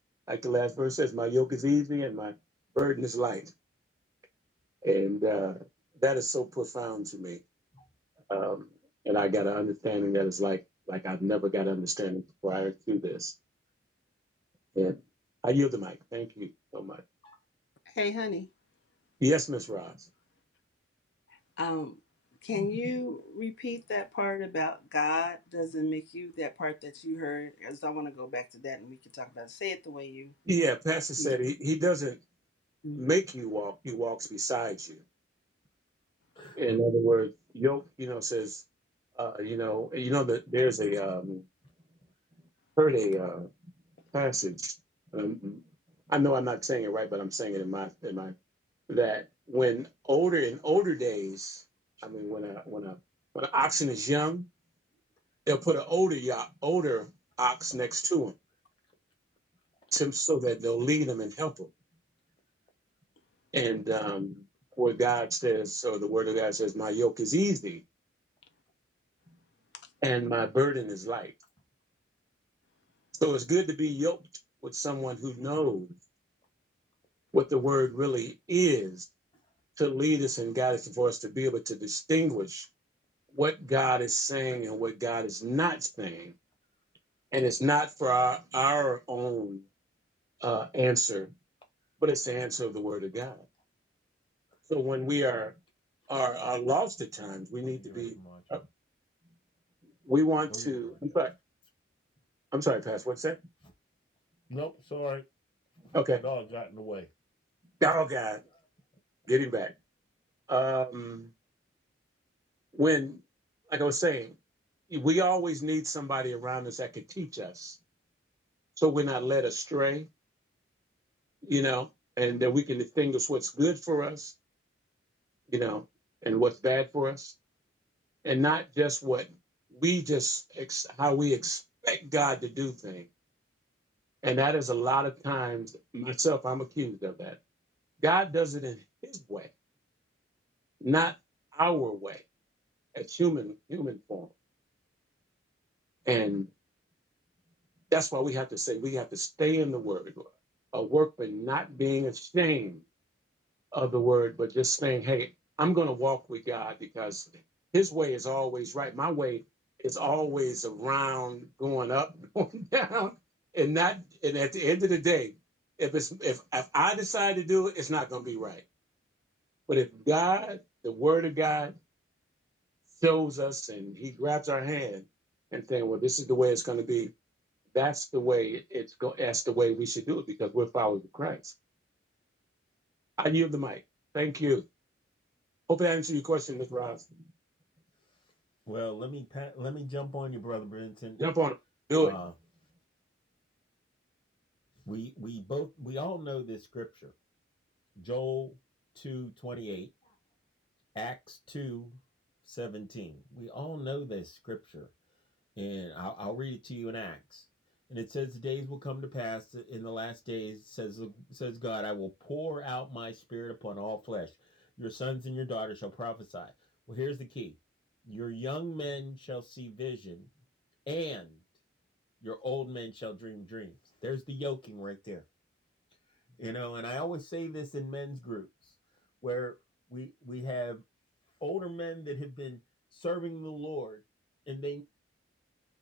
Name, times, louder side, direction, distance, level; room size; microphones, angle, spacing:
voice 1, 0.3-2.3 2.8-3.5 4.8-5.6 6.0-7.4 8.3-8.7 9.0-10.6 10.9-13.3 14.8-15.0 15.4-17.0 19.2-20.0 22.5-22.7 30.5-32.2 33.0-35.0 36.6-38.6 39.2-41.5 42.8-43.5 44.1-44.7 45.1-45.6 46.1-48.3 48.9-51.6 52.0-53.0 53.3-54.4 55.5-57.1 57.4-58.3 59.9-61.7 63.5-64.4 64.8-67.8 70.0-71.3 73.2-74.2 74.6-75.9 77.3-79.0 79.8-82.7 83.3-86.3 87.3-89.6 90.4-91.3 92.0-93.4 94.7-95.5 96.1-98.1 98.5-98.6 100.1-101.3 102.5-103.4 105.9-106.2 107.8-108.4 109.3-109.7 110.5-111.3 112.7-113.2 113.7-114.4 114.9-117.8 118.8-120.1 121.4-121.9 122.2-124.3 125.5-125.8 126.2-127.3 128.2-129.4 129.7-133.1 134.2-137.4 138.0-139.5 140.8-141.2 141.5-142.2 142.9-144.3 146.1-146.5 147.9-150.1 150.7-152.8 153.7-155.3 155.6-157.2 157.7-159.4 159.8-163.1 163.5-165.3 165.8-168.6 169.7-171.8 173.0-175.0 175.5-177.1 177.7-181.5 183.2-183.8 184.1-184.6 185.7-187.2 191.2-191.5 191.9-192.2, right 1 dB, 20° right, 0.6 m, -29 dB
voice 2, 18.0-18.5 21.6-21.9 22.4-30.3 31.2-31.3 32.8-33.1, left 2 dB, 60° left, 0.5 m, -33 dB
voice 3, 97.6-98.4 100.5-100.7 104.5-105.2 106.2-107.1 188.7-191.2 192.0-192.3 194.9-197.1 198.0-198.6 199.0-199.9 200.9-202.0 202.5-204.9 205.6-207.4 207.9-214.3 214.8-216.5 216.9-217.5 218.0-220.3 220.9-221.4 222.2-223.8 224.0-225.2 226.4-228.5 229.2-229.5 229.9-230.8 231.4-232.6 232.9-234.0 234.5-234.8, left 1 dB, 25° left, 0.9 m, -37 dB
2.8 x 2.4 x 3.7 m
head